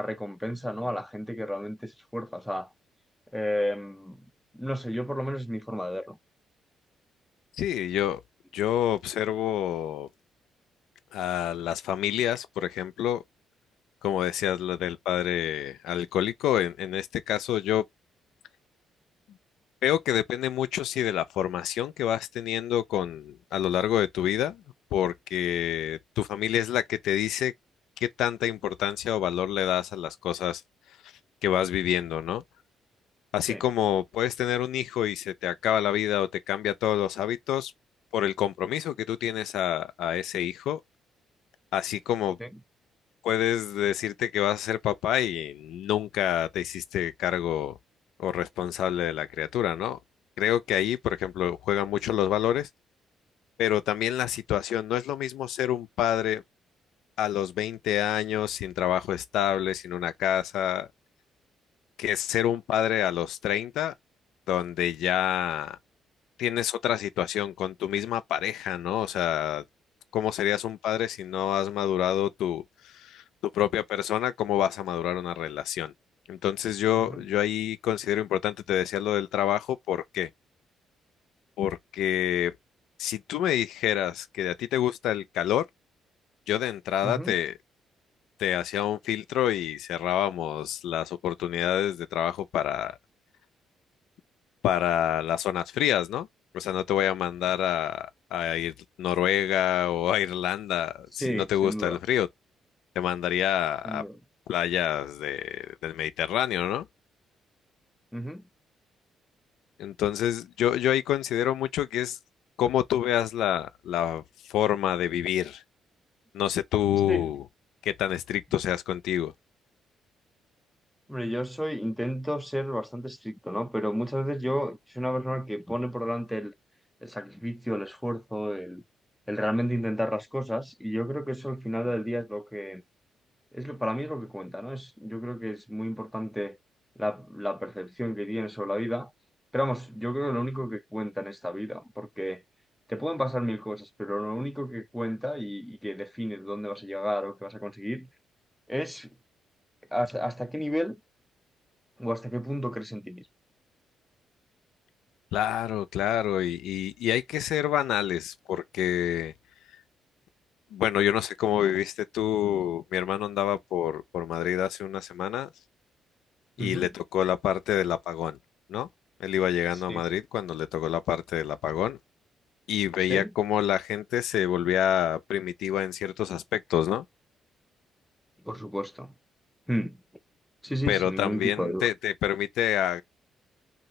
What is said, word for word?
recompensa, ¿no? A la gente que realmente se esfuerza. O sea, em, no sé, yo por lo menos es mi forma de verlo. Sí, yo, yo observo a las familias, por ejemplo, como decías, lo del padre alcohólico, en, en este caso yo veo que depende mucho, sí, de la formación que vas teniendo con, a lo largo de tu vida, porque tu familia es la que te dice qué tanta importancia o valor le das a las cosas que vas viviendo, ¿no? Así Sí, como puedes tener un hijo y se te acaba la vida o te cambia todos los hábitos por el compromiso que tú tienes a, a ese hijo, así como sí, puedes decirte que vas a ser papá y nunca te hiciste cargo o responsable de la criatura, ¿no? Creo que ahí, por ejemplo, juegan mucho los valores, pero también la situación. No es lo mismo ser un padre a los veinte años sin trabajo estable, sin una casa, que ser un padre a los treinta, donde ya tienes otra situación con tu misma pareja, ¿no? O sea, ¿cómo serías un padre si no has madurado tu, tu propia persona? ¿Cómo vas a madurar una relación? Entonces yo, ujú, yo ahí considero importante, te decía lo del trabajo, ¿por qué? Porque si tú me dijeras que a ti te gusta el calor, yo de entrada ujú, te, te hacía un filtro y cerrábamos las oportunidades de trabajo para para las zonas frías, ¿no? O sea, no te voy a mandar a, a ir Noruega o a Irlanda si no sí, te sin gusta el duda, frío. Te mandaría sin a duda. playas de, del Mediterráneo, ¿no? Ujú, Entonces, yo, yo ahí considero mucho que es cómo tú veas la, la forma de vivir. No sé sí, tú qué tan estricto seas contigo. hombre, yo soy, intento ser bastante estricto, ¿no? Pero muchas veces yo soy una persona que pone por delante el, el sacrificio, el esfuerzo, el, el realmente intentar las cosas, y yo creo que eso al final del día es lo que, es lo, para mí es lo que cuenta, ¿no? Es, yo creo que es muy importante la, la percepción que tienes sobre la vida, pero vamos, yo creo que lo único que cuenta en esta vida, porque te pueden pasar mil cosas, pero lo único que cuenta y, y que define dónde vas a llegar o qué vas a conseguir es hasta, hasta qué nivel o hasta qué punto crees en ti mismo. Claro, claro, y, y, y hay que ser banales porque bueno, yo no sé cómo viviste tú. Mi hermano andaba por, por Madrid hace unas semanas y le Ujú. tocó la parte del apagón, ¿no? Él iba llegando a Sí, Madrid cuando le tocó la parte del apagón y veía sí, cómo la gente se volvía primitiva en ciertos aspectos, ¿no? por supuesto. Mm. Sí, sí, Pero sin ningún tipo de también duda. te, te permite a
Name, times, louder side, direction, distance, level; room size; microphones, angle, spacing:
voice 1, 0.0-2.7 3.3-4.3 4.5-6.2 33.5-33.6 42.4-42.5 77.1-77.2 87.0-87.3 101.2-102.0 103.8-104.2 108.1-108.4 117.1-117.3 121.1-126.5 127.0-128.8 129.3-132.8 133.5-136.6 137.0-139.1 139.5-142.4 142.9-148.1 148.7-149.1 149.9-151.0 152.0-153.2 166.6-166.9 169.9-170.0 173.1-173.3 178.4-179.1 179.7-180.0 180.6-181.9, equal, 5° left, 0.4 m, -32 dB
voice 2, 7.6-8.2 8.5-10.1 11.1-13.2 14.0-17.8 19.8-24.6 24.9-27.5 28.0-30.6 31.4-32.4 33.3-37.7 38.1-40.8 41.7-42.4 43.2-47.7 48.2-50.0 50.4-52.7 53.6-56.4 57.2-60.9 62.0-63.9 64.5-65.8 66.4-69.6 70.1-73.2 73.5-75.9 76.3-80.3 81.6-82.5 83.0-85.7 86.5-87.5 88.4-92.9 94.6-96.3 96.5-102.3 103.0-104.0 104.5-106.9 109.8-112.2 112.6-114.2 114.5-115.6 116.3-117.4 117.9-119.3 155.3-159.3 160.7-165.5 166.6-168.4 168.7-168.9 169.2-172.0 172.7-177.0 180.9-183.0, left 11 dB, 85° left, 0.3 m, -27 dB
2.8 x 2.4 x 3.0 m
cardioid pair, 90°, 0 cm